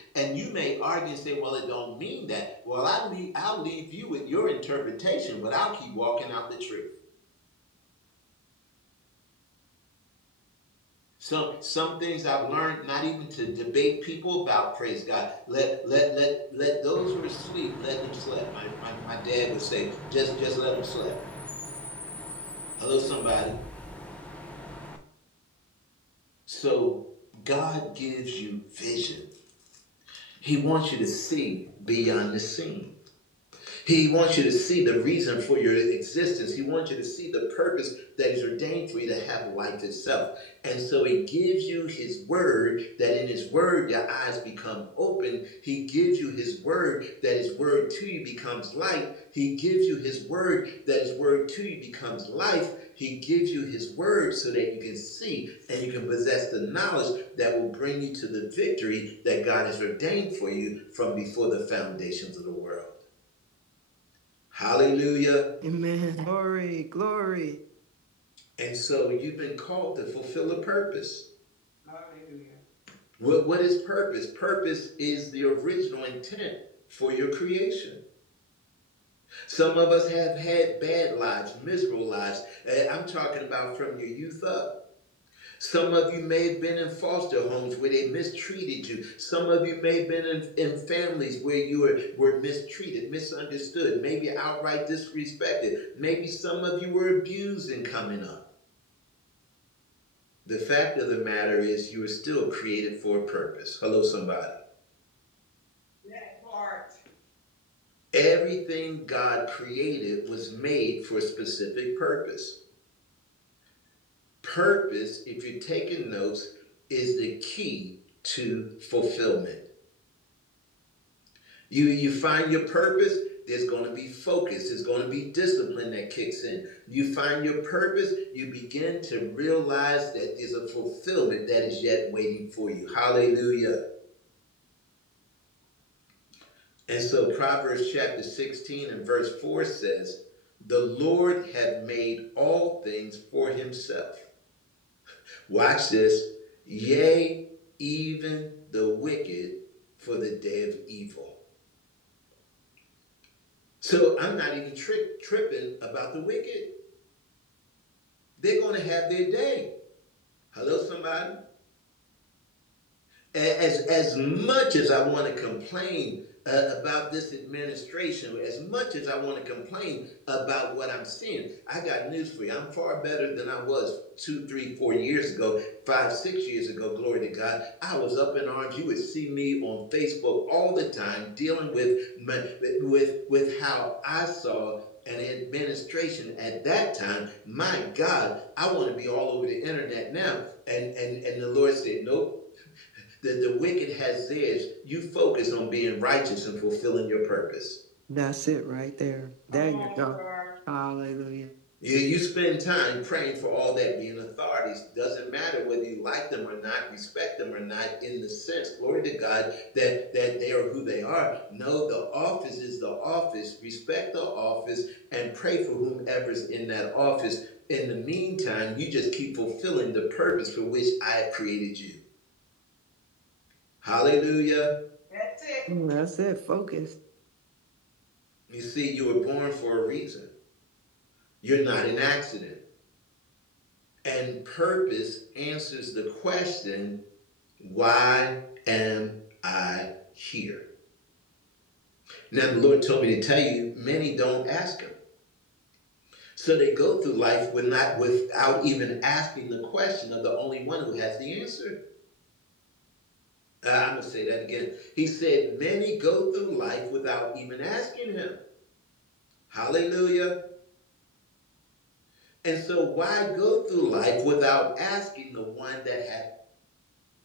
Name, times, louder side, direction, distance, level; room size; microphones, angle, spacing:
voice 1, 0.0-6.8 11.2-21.1 22.8-23.6 26.5-26.9 27.3-29.2 30.1-32.9 33.5-37.9 38.2-49.0 49.3-52.7 53.0-57.1 57.3-62.8 64.5-65.4 68.6-71.2 73.2-76.5 76.9-77.9 79.3-84.7 85.4-98.4 100.5-104.5 108.1-112.5 114.4-116.5 116.9-117.9 118.2-119.6 121.7-123.2 123.5-133.8 136.9-140.1 140.6-144.1 145.3-146.2 146.7-147.3 147.8-149.5 150.0-151.3 153.8-156.6 158.4-159.6 160.5-161.4 163.3-166.1 166.4-170.0 170.3-173.9 174.2-184.7 185.1-188.3 188.6-190.4 190.7-192.2 192.8-197.8 201.8-217.4 217.7-222.0 223.8-224.7 228.5-230.2 231.4-232.5 234.0-236.9 237.6-238.3 238.7-239.1 239.4-239.9 240.2-240.6 242.1-244.9 246.1-251.7 253.6-258.3 259.5-260.3 262.4-266.2, left 1 dB, 75° left, 1.4 m, -27 dB
Bus / Idling / Screech, 17.0-25.0, left 1 dB, 5° left, 0.5 m, -40 dB
voice 2, 65.6-67.6 198.1-200.2 200.7-201.5 225.7-226.9, right 6 dB, 80° right, 0.4 m, -29 dB
voice 3, 71.8-73.0 106.0-107.0 199.5-200.5 225.1-225.7, left 2 dB, 45° left, 1.5 m, -37 dB
6.7 x 2.5 x 5.5 m
head